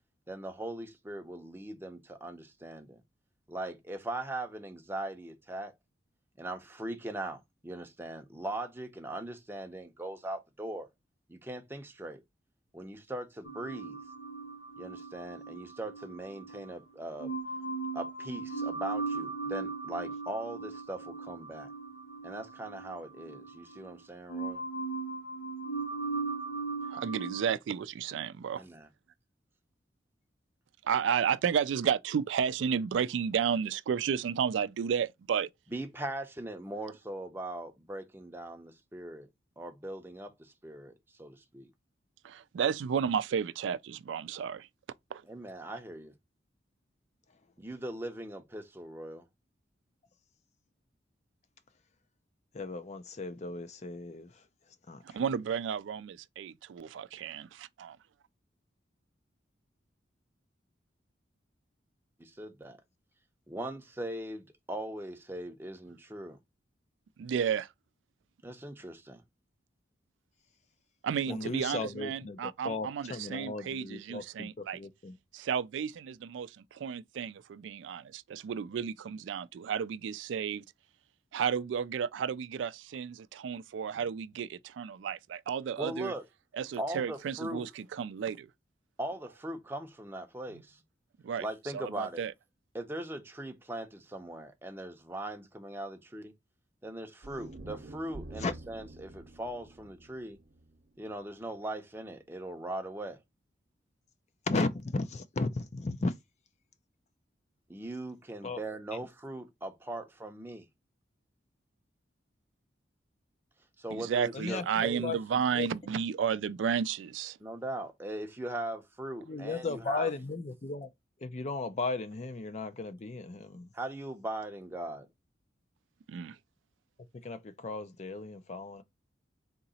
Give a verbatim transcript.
then the Holy Spirit will lead them to understanding. Like if I have an anxiety attack and I'm freaking out, you understand, logic and understanding goes out the door. You can't think straight. When you start to breathe, you understand, and you start to maintain a, a, a peace about you, then like all this stuff will come back. And that's kind of how it is. You see what I'm saying, Roy? I get exactly what you're saying, bro. I, I, I think I just got too passionate breaking down the scripture. Sometimes I do that, but be passionate more so about breaking down the spirit or building up the spirit, so to speak. That's one of my favorite chapters, bro. I'm sorry. Hey, man, I hear you. You the living epistle, Royal. Yeah, but once saved, always saved. It's not. I want to bring out Romans eight too, if I can. Um, you said that. Once saved, always saved isn't true. Yeah. That's interesting. I mean, to be honest, man, I, I'm, I'm on the same page as you saying, like, salvation is the most important thing, if we're being honest. That's what it really comes down to. How do we get saved? How do we get our, how do we get our sins atoned for? How do we get eternal life? Like, all the well, other look, esoteric principles fruit, can come later. All the fruit comes from that place. Right. Like, think about, about it. That. If there's a tree planted somewhere and there's vines coming out of the tree, then there's fruit. The fruit, in a sense, if it falls from the tree, you know, there's no life in it. It'll rot away. You can well, bear no fruit apart from me. So exactly. I am the vine, ye are the branches. No doubt. If you have fruit, you and you abide have, in him. If you don't, if you don't abide in him, you're not going to be in him. How do you abide in God? Mm. Picking up your cross daily and following it.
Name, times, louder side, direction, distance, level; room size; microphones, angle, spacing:
voice 1, 0.3-3.0 3.5-5.7 6.4-10.9 11.3-12.2 12.7-14.0 14.8-17.3 17.9-21.7 22.2-24.6 28.6-28.9 35.7-39.3 39.6-41.7 45.2-46.1 47.6-49.2 62.2-62.8 63.5-66.4 68.4-69.2 85.8-86.2 86.8-87.7 89.0-90.8 91.4-92.3 92.7-96.3 96.8-100.4 101.0-103.2 107.7-110.6 113.8-115.1 117.4-120.1 123.7-125.1, right 1 dB, 10° right, 0.6 m, -40 dB
sound 1, 13.5-16.7 17.2-24.0 24.3-27.5, right 3 dB, 85° left, 0.9 m, -38 dB
voice 2, 26.9-28.6 30.8-35.5 42.2-44.7 45.1-45.2 45.6-45.7 55.0-58.0 67.2-67.7 71.0-74.8 75.3-80.6 81.3-86.1 86.5-88.5 90.5-90.6 91.2-91.5 91.7-92.3 113.9-117.4 126.1-126.4, right 7 dB, 85° right, 0.3 m, -32 dB
voice 3, 52.5-54.3 54.9-55.2 71.3-72.4 72.6-75.2 98.4-98.5 104.5-106.1 108.4-108.6 114.3-114.6 115.0-115.2 115.5-115.7 119.3-120.9 121.2-123.7 127.2-128.8, left 3 dB, 40° left, 0.5 m, -35 dB
sound 2, 97.2-101.5, right 2 dB, 55° right, 0.8 m, -48 dB
3.8 x 2.9 x 4.0 m
head